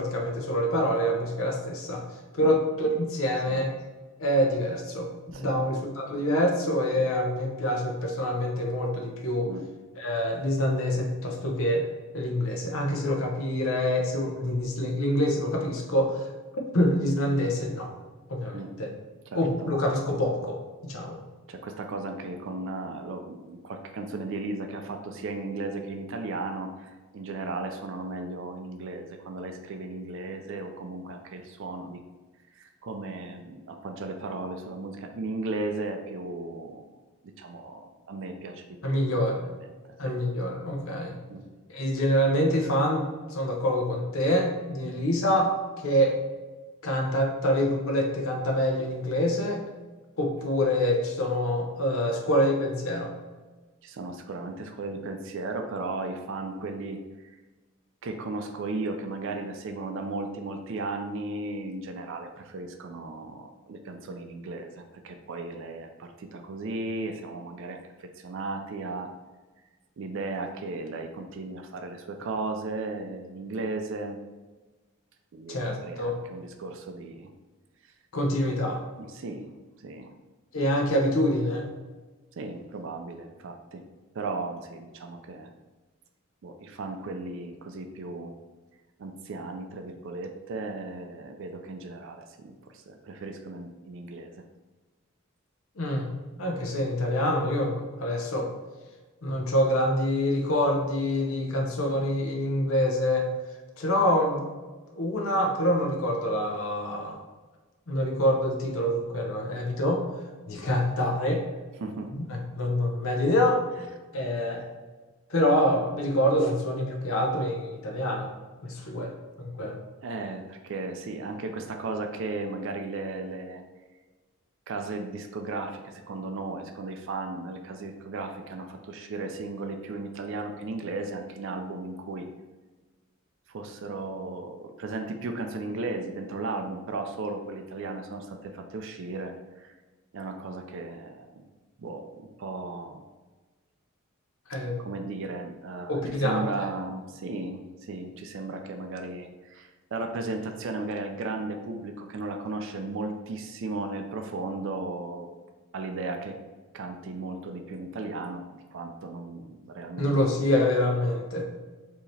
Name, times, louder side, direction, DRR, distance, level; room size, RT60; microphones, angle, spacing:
voice 1, 0.0-2.0 2.3-3.7 4.2-9.5 10.0-11.8 12.1-16.2 16.7-17.9 18.3-18.9 19.3-20.6 20.8-21.2 38.8-39.4 40.0-41.2 41.7-45.5 45.8-46.2 46.8-49.6 50.2-53.1 75.5-76.1 78.1-78.8 80.5-81.7 95.8-96.1 96.4-98.5 99.2-103.3 103.8-104.4 104.9-107.2 107.9-110.0 110.5-111.4 112.1-113.6 114.1-114.6 115.3-118.3 118.6-119.1 119.4-119.8 144.5-144.8 145.9-146.6 160.0-161.4, equal, 75° left, 1 dB, 0.8 m, -26 dB
voice 2, 19.3-19.7 21.5-32.0 32.5-36.9 37.4-39.0 39.4-39.7 40.1-40.2 41.3-41.4 53.8-57.0 58.0-69.1 70.0-74.2 75.3-77.3 79.0-79.5 79.8-80.1 82.4-83.8 84.1-85.5 86.4-88.3 89.0-94.4 111.8-112.1 118.9-119.0 120.0-123.6 124.7-132.3 133.5-139.7 140.1-141.4 141.8-143.0 144.8-155.3 155.7-156.4 156.7-158.4 158.7-160.1, right 3 dB, 60° right, 5 dB, 0.4 m, -35 dB
4.6 x 2.9 x 3.2 m, 1.3 s
head